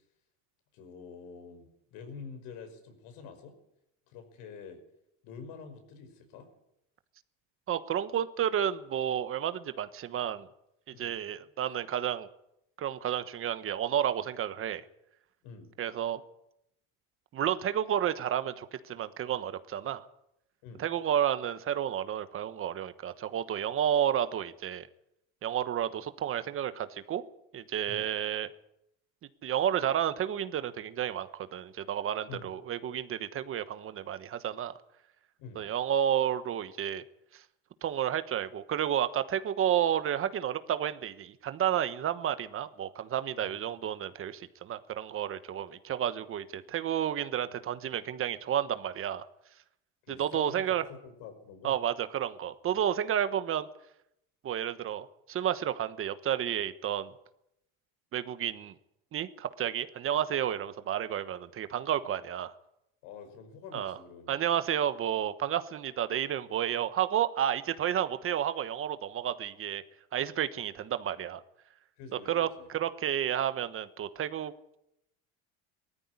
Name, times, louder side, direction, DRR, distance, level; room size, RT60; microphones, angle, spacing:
voice 1, 0.7-3.6 4.1-4.8 5.2-6.5 10.9-11.2 15.4-15.7 20.6-20.9 27.9-28.1 32.3-32.5 35.4-35.7 43.4-43.6 50.0-51.8 52.7-52.9 62.0-62.2 63.0-64.4 72.0-72.7, left 5 dB, 75° left, 6 dB, 5.5 m, -47 dB
voice 2, 7.7-10.5 10.9-12.3 12.8-14.8 15.8-16.2 17.3-20.1 20.8-24.9 25.4-27.2 27.5-28.5 29.4-34.7 35.5-37.0 37.3-37.4 37.8-49.3 50.2-50.8 51.6-53.7 54.4-57.1 58.1-58.7 59.1-62.5 63.7-63.9 64.3-69.8 70.1-71.4 72.3-72.5 72.7-74.5, right 10 dB, 40° right, 12 dB, 1.2 m, -31 dB
19.0 x 14.0 x 9.7 m, 0.80 s
cardioid pair, 130°, 34 cm